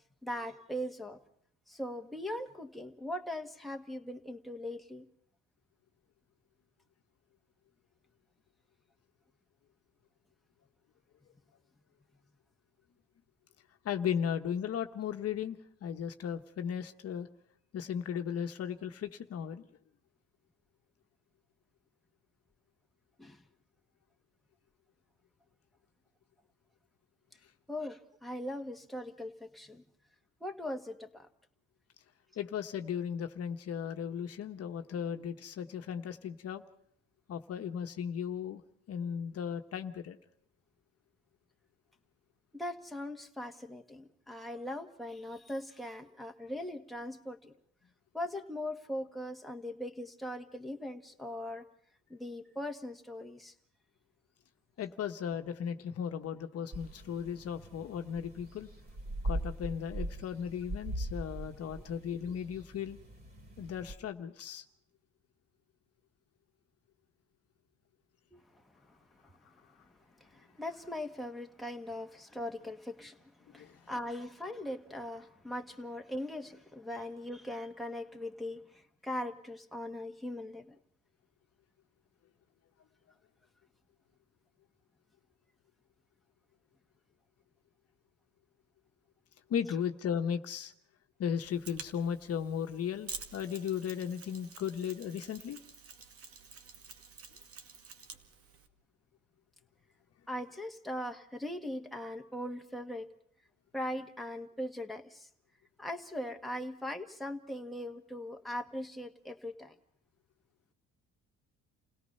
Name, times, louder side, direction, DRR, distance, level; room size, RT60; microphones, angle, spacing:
voice 1, 0.2-1.2 1.7-5.1 23.2-23.4 27.7-29.8 30.4-31.3 42.5-47.5 48.1-51.6 52.1-53.5 62.2-62.3 68.3-68.6 69.5-69.6 70.2-80.8 100.3-103.1 103.7-105.3 105.8-109.8, left 1 dB, ahead, 2 dB, 1.7 m, -40 dB
voice 2, 13.8-17.3 17.7-19.7 27.4-27.5 32.4-36.6 37.3-38.6 38.9-40.2 54.8-58.7 59.2-63.0 63.6-64.6 73.5-73.9 89.5-90.7 91.2-95.6, left 8 dB, 55° left, 6 dB, 1.2 m, -36 dB
sound 1, 56.7-63.9, right 1 dB, 35° right, 3.4 m, -41 dB
Mechanisms, 91.4-98.7, right 5 dB, 50° right, 2.2 m, -49 dB
29.0 x 17.5 x 5.6 m, 0.64 s
cardioid pair, 110°, 29 cm